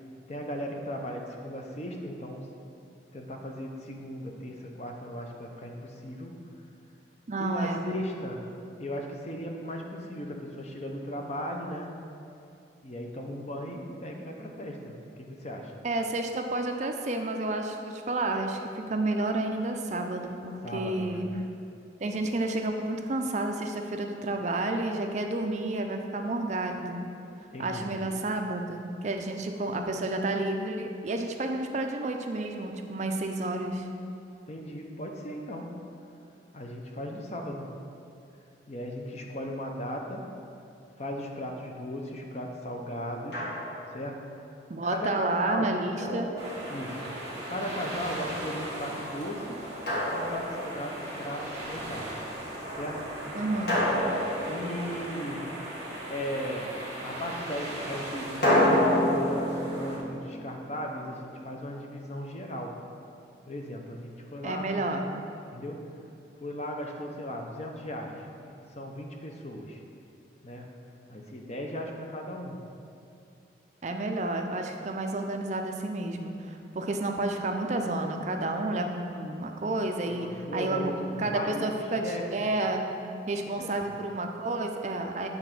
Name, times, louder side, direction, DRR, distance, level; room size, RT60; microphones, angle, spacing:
voice 1, 0.3-2.5 3.1-6.4 7.4-8.5 8.8-11.9 12.8-15.7 20.6-21.2 27.5-27.9 34.5-35.7 36.5-37.7 38.7-40.3 41.0-43.5 43.9-44.2 44.8-45.7 46.7-47.1 47.5-49.6 50.1-52.1 52.8-53.0 54.4-55.5 56.1-56.7 57.0-62.8 63.5-65.1 65.5-65.8 66.4-69.8 70.4-70.7 71.1-72.6 80.0-81.7 82.0-82.5 83.5-83.8, equal, 35° left, 2 dB, 0.7 m, -37 dB
voice 2, 7.3-7.8 15.8-21.3 22.0-27.0 27.6-33.9 44.7-46.3 53.3-53.8 64.4-65.1 73.8-82.9 83.3-85.3, right 2 dB, 40° right, 4 dB, 0.5 m, -30 dB
Drum, 43.3-44.0 46.0-47.1 49.9-51.0 53.7-55.3 58.4-61.4, left 1 dB, 60° left, 1.6 m, -28 dB
sound 1, 46.4-60.0, right 1 dB, 20° right, 1.5 m, -38 dB
8.8 x 4.0 x 6.0 m, 2.6 s
head